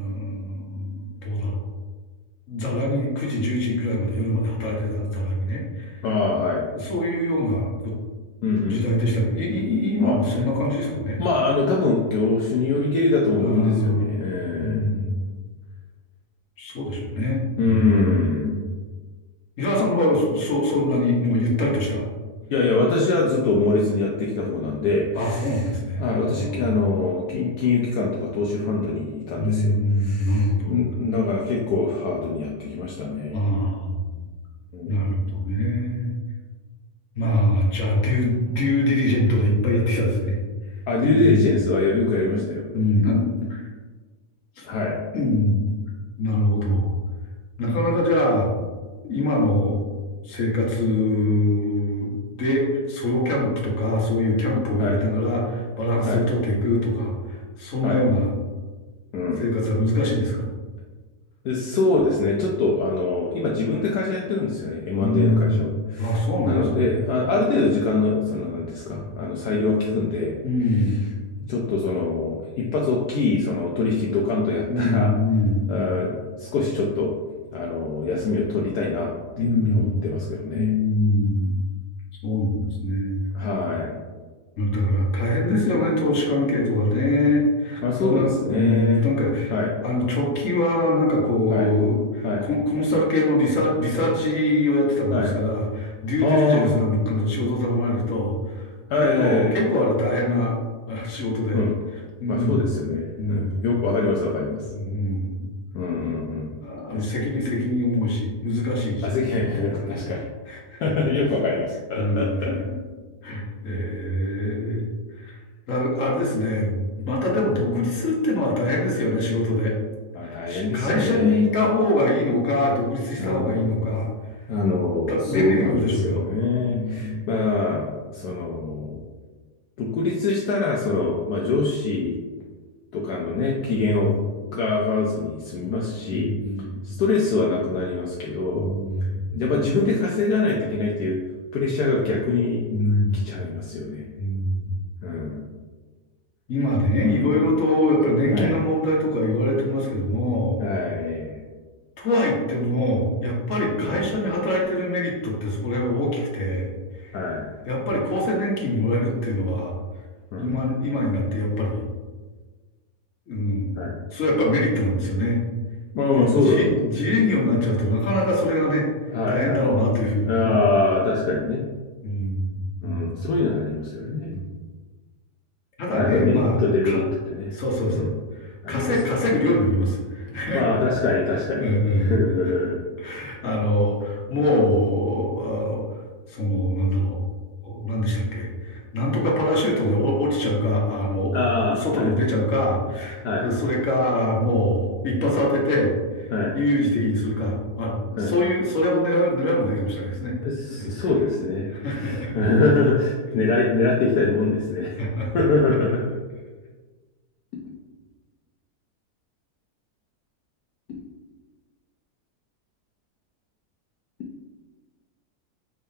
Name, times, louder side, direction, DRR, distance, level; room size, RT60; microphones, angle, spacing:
voice 1, 0.0-1.6 2.5-5.9 6.7-8.0 8.7-11.2 13.4-14.2 14.6-15.3 16.6-18.7 19.6-22.1 25.1-26.7 29.4-30.7 33.3-34.1 34.9-36.1 37.1-40.4 41.1-41.5 42.2-42.5 42.7-43.6 44.6-44.7 45.1-45.6 46.2-46.9 47.6-48.5 49.0-49.8 50.2-58.3 59.4-60.4 65.0-67.0 70.4-71.0 74.7-75.7 79.4-79.9 80.5-81.6 82.2-83.2 84.6-89.5 89.8-98.7 99.0-100.6 100.9-101.6 102.2-102.6 103.2-103.6 104.7-105.5 106.6-109.1 109.8-110.1 110.5-110.9 112.0-112.7 113.2-114.8 115.2-115.4 115.7-119.7 120.2-124.1 125.1-126.2 126.6-127.2 133.9-134.3 136.1-136.8 138.5-139.2 142.7-143.3 144.2-144.7 146.5-150.6 152.0-156.7 157.0-157.2 157.7-159.7 160.4-161.9 163.3-163.7 164.1-165.4 166.2-168.9 169.3-170.6 172.0-172.5 172.8-173.2 174.3-174.4 175.8-176.6 176.8-177.0 177.5-178.1 178.4-181.0 181.6-182.1 182.4-182.5 183.0-185.8 186.3-187.2 187.6-191.3 191.7-196.3 196.5-197.9 198.2-200.4 200.8-200.9 201.7-202.4 205.0-205.3, left 1 dB, 55° left, -3 dB, 1.3 m, -23 dB
voice 2, 6.0-6.7 8.4-8.9 10.0-10.2 11.2-15.0 17.6-18.6 22.5-25.7 26.0-33.5 34.7-35.1 40.9-42.6 44.6-45.0 54.8-55.0 56.1-56.2 57.8-58.0 59.1-59.4 61.4-70.3 71.5-75.1 75.7-77.1 77.5-80.7 83.3-84.0 87.8-89.0 89.5-89.7 91.5-91.7 92.2-92.5 95.1-95.3 96.2-96.7 98.9-99.5 101.5-101.7 102.3-104.6 105.7-106.5 106.9-107.2 109.0-110.2 110.8-112.5 120.1-121.4 123.2-123.9 124.5-129.0 129.8-132.2 132.9-134.1 134.5-136.3 136.8-138.7 139.3-141.2 141.5-142.8 143.1-144.1 145.0-145.4 148.3-148.6 150.6-151.4 153.8-154.1 157.1-157.5 160.3-160.7 163.8-163.9 165.9-166.8 167.3-167.5 169.1-169.6 170.2-171.6 172.8-174.3 175.9-177.6 177.9-178.1 178.6-179.2 180.5-182.8 191.3-192.1 193.2-193.5 196.3-196.5 198.1-198.3 200.4-205.0 205.3-206.0, left 3 dB, 75° left, -3 dB, 1.1 m, -24 dB
5.3 x 3.5 x 2.7 m, 1.3 s
omnidirectional pair, 1.8 m